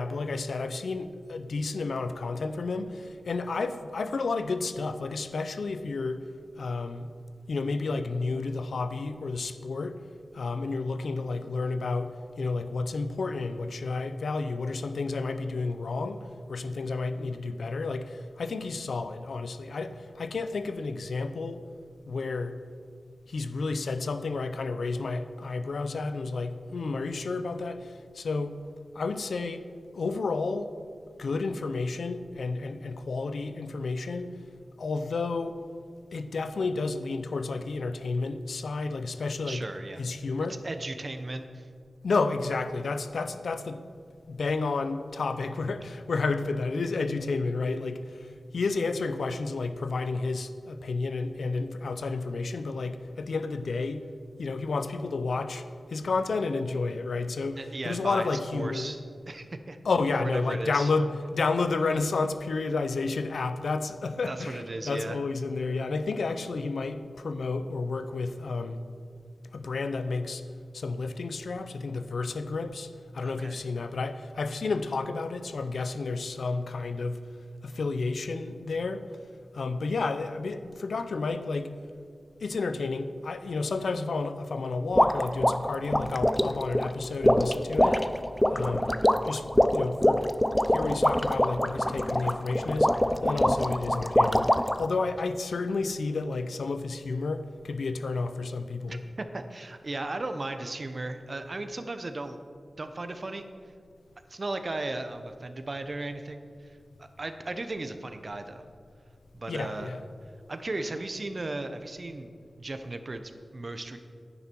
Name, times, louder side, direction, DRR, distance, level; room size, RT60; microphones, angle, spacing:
voice 1, 0.0-6.2 6.6-7.1 7.5-10.0 10.3-21.6 22.1-22.6 23.3-28.6 28.9-29.7 29.9-30.7 31.2-34.4 34.8-35.6 36.1-39.6 40.0-40.6 42.0-43.8 44.3-48.1 48.5-54.0 54.4-55.6 55.9-59.0 59.8-68.8 69.5-70.4 70.7-72.9 73.1-77.2 77.6-79.1 79.5-81.7 82.4-88.1 88.5-88.9 89.2-89.5 89.7-90.2 90.7-93.0 93.2-94.5 94.8-99.1 109.5-110.1, left 3 dB, 85° left, 11 dB, 0.6 m, -31 dB
voice 2, 39.5-40.0 40.6-41.7 57.6-59.0 59.3-59.8 60.2-60.9 64.2-65.2 73.2-73.6 93.4-93.6 98.9-102.4 102.8-103.4 104.3-108.6 109.3-109.9 110.5-114.0, right 2 dB, 50° right, 8 dB, 0.9 m, -36 dB
sound 1, 85.0-94.9, equal, 10° left, 0.5 m, -24 dB
10.5 x 9.7 x 4.5 m, 2.2 s
cardioid pair, 50°, 0 cm